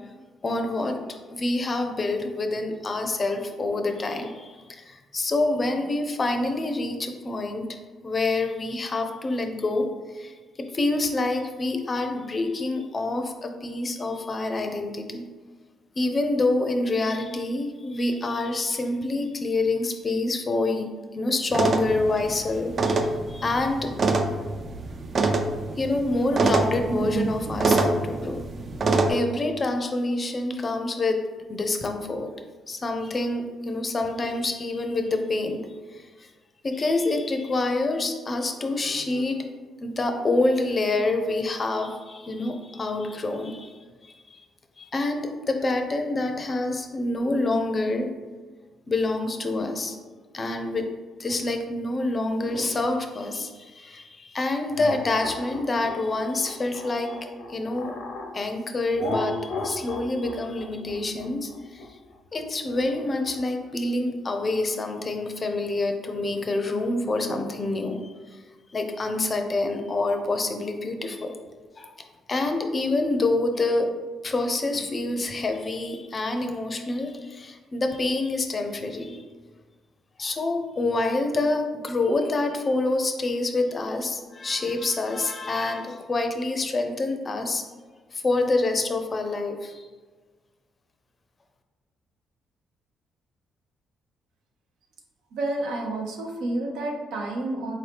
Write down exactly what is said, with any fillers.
on what we have built within ourselves over the time. So, when we finally reach a point where we have to let go, it feels like we are breaking off a piece of our identity, even though in reality we are simply clearing space for you know stronger, wiser, and you know more grounded version of ourselves to grow. Every transformation comes with discomfort, something, you know, sometimes even with the pain, because it requires us to shed the old layer we have, you know, outgrown, and the pattern that has no longer belongs to us, and with this, like, no longer served us, and the attachment that once felt like, you know, anchor but slowly become limitations. It's very much like peeling away something familiar to make a room for something new, like uncertain or possibly beautiful. And even though the process feels heavy and emotional, the pain is temporary. So while the growth that follows stays with us, shapes us, and quietly strengthens us for the rest of our life. Well, I also feel that time on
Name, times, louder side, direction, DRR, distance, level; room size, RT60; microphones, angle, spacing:
voice 1, 0.4-1.0 1.3-7.7 8.0-15.2 16.0-23.9 25.3-25.4 25.8-28.5 29.1-32.3 32.7-35.7 35.9-36.3 36.6-39.4 39.8-44.4 44.8-48.1 48.9-50.0 50.3-50.9 51.2-57.9 58.3-61.8 62.3-68.4 68.7-71.4 71.8-73.9 74.2-79.2 80.2-87.6 88.1-89.9, left 2 dB, 35° left, 6 dB, 0.5 m, -27 dB
sound 1, 21.5-29.1, right 3 dB, 45° right, 0.4 m, -25 dB
sound 2, 54.7-58.3 58.9-63.4, left 2 dB, 80° left, 0.6 m, -35 dB
voice 2, 95.3-97.8, right 2 dB, 85° right, 1 dB, 0.6 m, -29 dB
4.1 x 2.8 x 3.3 m, 1.4 s
cardioid pair, 90°, 0 cm